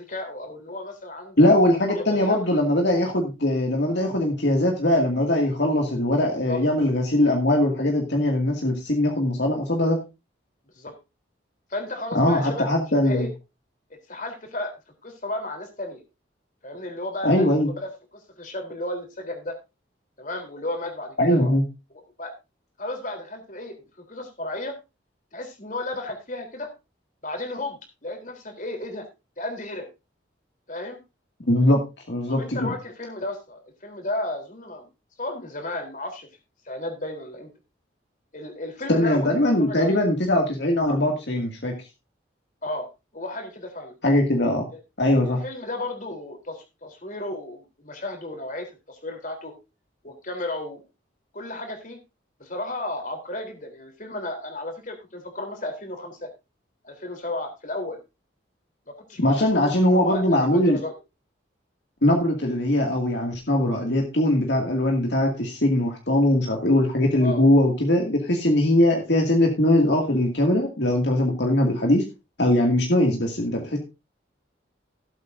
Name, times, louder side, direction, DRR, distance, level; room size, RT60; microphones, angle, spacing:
voice 1, 0.0-1.5 1.8-2.6 6.5-6.6 10.7-10.9 11.7-12.7 13.0-13.3 14.1-14.7 15.0-16.0 16.6-17.9 18.4-19.5 20.2-21.4 22.2-22.3 22.8-24.8 25.3-26.7 27.2-29.1 29.4-29.9 30.7-31.0 32.3-34.9 35.2-36.3 36.6-37.5 38.3-39.3 39.6-40.0 42.6-42.9 43.1-43.9 45.2-49.6 50.0-50.8 51.3-52.0 52.4-56.3 56.8-58.0 58.9-60.9 67.1-67.4, left 1 dB, 45° left, 5 dB, 3.5 m, -33 dB
voice 2, 1.4-10.0 12.1-13.3 17.2-17.7 21.2-21.6 31.5-31.8 32.1-32.7 38.9-41.7 44.0-44.7 45.0-45.4 59.2-60.8 62.0-72.0 72.4-73.8, left 1 dB, 65° left, 1 dB, 2.2 m, -21 dB
17.5 x 8.3 x 2.6 m, 0.26 s
head